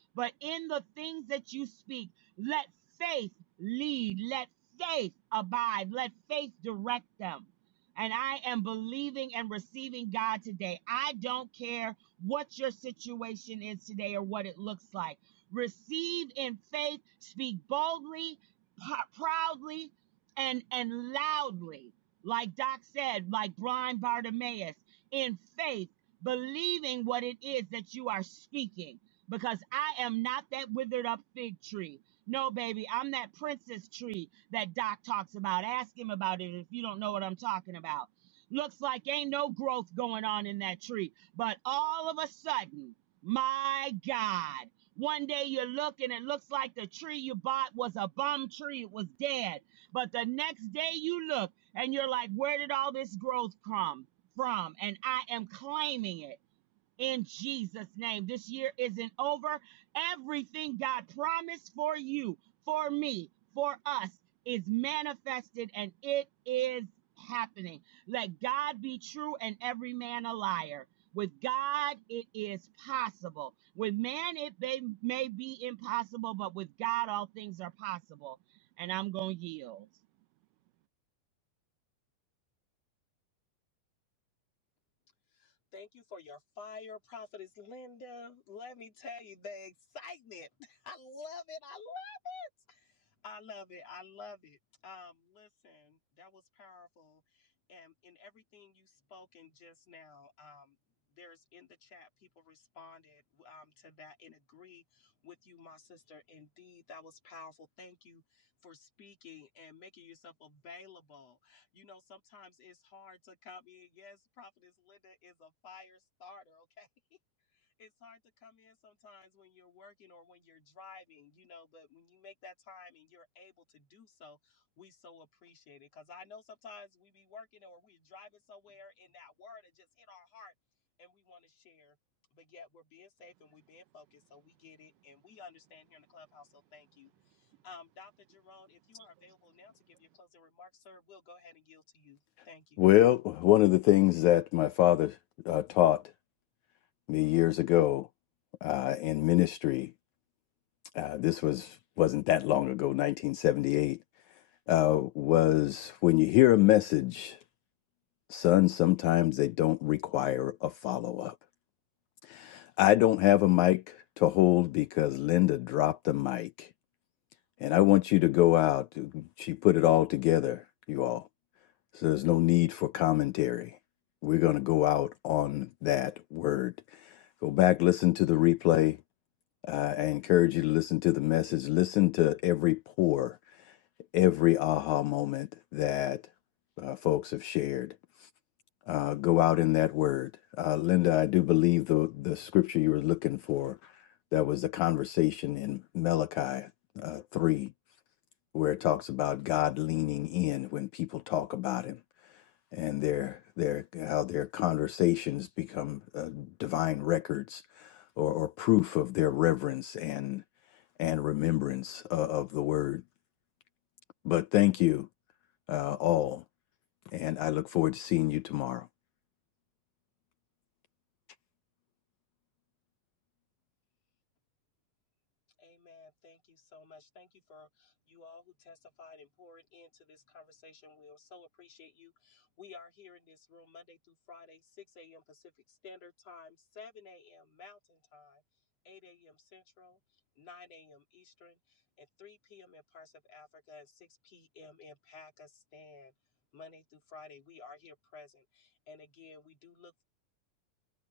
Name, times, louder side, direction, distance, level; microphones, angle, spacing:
voice 1, 0.2-2.1 2.4-2.7 3.0-3.3 3.6-4.5 4.8-7.5 8.0-15.2 15.5-18.4 18.8-19.9 20.4-21.9 22.2-24.7 25.1-25.9 26.2-29.0 29.3-32.0 32.3-38.1 38.5-42.9 43.2-44.7 45.0-54.1 54.4-56.4 57.0-62.4 62.7-63.3 63.6-64.1 64.5-66.9 67.2-70.9 71.1-73.5 73.8-78.4 78.8-79.9, right 17 dB, 80° right, 2.2 m, -35 dB
voice 2, 85.3-100.8 101.1-116.9 117.5-130.5 131.0-132.0 132.3-142.8 225.6-238.4 238.9-246.1 246.5-250.0, left 4 dB, 50° left, 3.6 m, -52 dB
voice 3, 142.8-145.2 145.5-146.0 147.1-148.1 148.6-149.9 151.0-154.0 154.7-157.4 158.3-161.4 162.2-166.7 167.6-171.3 171.9-173.8 174.2-179.0 179.6-183.8 184.1-186.2 186.8-188.3 188.9-190.3 190.6-194.0 194.3-196.7 197.0-197.7 198.5-202.0 202.7-210.4 211.0-213.0 214.3-215.1 215.7-216.4 217.1-218.9, left 15 dB, 75° left, 1.8 m, -27 dB
omnidirectional pair, 3.8 m